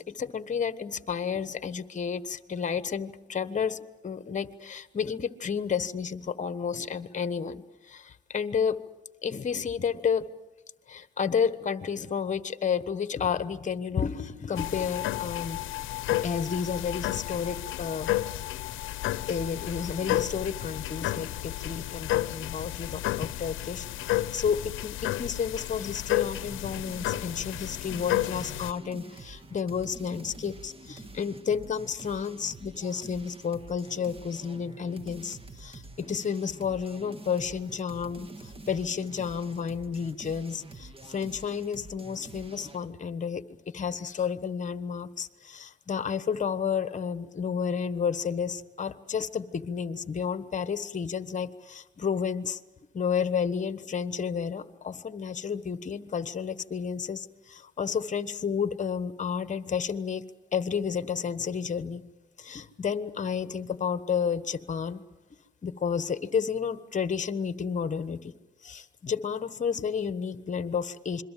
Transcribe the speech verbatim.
It's a country that inspires, educates, delights, and travelers, mm, like making it dream destination for almost ev- anyone. And uh, if we see that uh, other countries for which uh, to which uh, we can you know compare, um, as these are very historic uh, uh, you know, very historic countries like Italy, if I'm talking about, you talk about Turkish. So Italy, Italy is famous for history, art, and romance, ancient history, world-class art, and diverse landscapes. And then comes France, which is famous for culture, cuisine, and elegance. It is famous for you know Persian charm, Parisian charm, wine regions. French wine is the most famous one, and uh, it has historical landmarks. The Eiffel Tower, um, Louvre, and Versailles are just the beginnings. Beyond Paris, regions like Provence, Loire Valley, and French Riviera offer natural beauty and cultural experiences. Also, French food, um, art, and fashion make every visit a sensory journey. Then I think about uh, Japan, because it is you know tradition meeting modernity. Japan offers very unique blend of Asian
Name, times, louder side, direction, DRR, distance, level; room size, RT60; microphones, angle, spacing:
voice 1, 0.0-3.8 4.0-8.8 9.2-10.2 10.9-15.6 16.0-18.1 19.3-52.6 52.9-60.2 60.5-62.0 62.4-65.0 65.6-68.3 68.6-71.2, left 6 dB, 40° left, 13 dB, 1.3 m, -31 dB
sound 1, 14.6-28.7, left 15 dB, 80° left, 0.7 m, -32 dB
sound 2, 26.3-42.9, right 2 dB, 30° right, 1.7 m, -47 dB
27.5 x 22.5 x 7.6 m, 1.1 s
cardioid pair, 90°, 20 cm